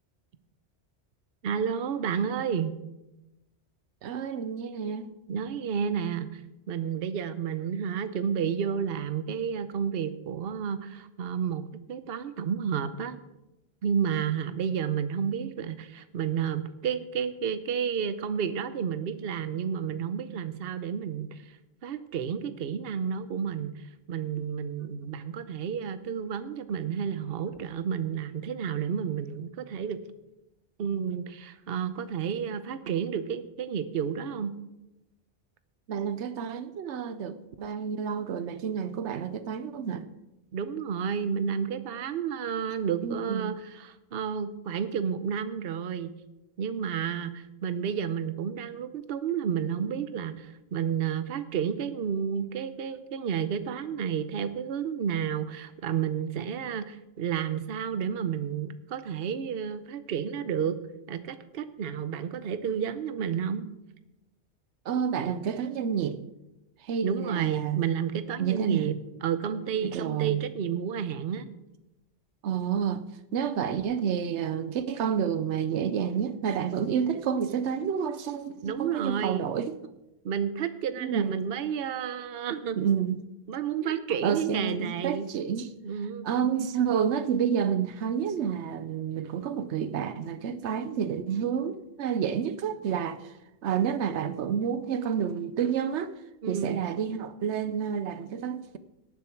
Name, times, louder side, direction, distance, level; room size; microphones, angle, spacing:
voice 1, 1.4-2.7 5.3-6.4 6.7-11.6 11.9-13.2 13.8-30.0 30.8-34.5 37.2-37.5 40.5-46.1 46.6-60.8 61.1-63.7 67.0-68.9 69.2-71.5 78.6-79.4 80.2-82.8 83.5-85.3 85.8-86.3 96.4-96.8, right 7 dB, 60° right, 0.9 m, -31 dB
voice 2, 4.0-5.1 35.9-40.1 43.0-43.6 64.8-66.3 66.8-67.9 68.4-68.9 69.8-70.4 72.4-73.0 73.3-79.7 81.0-81.3 82.8-83.2 83.7-85.7 86.2-93.4 93.6-98.8, right 8 dB, 85° right, 1.0 m, -29 dB
18.0 x 7.1 x 4.5 m
omnidirectional pair, 1.1 m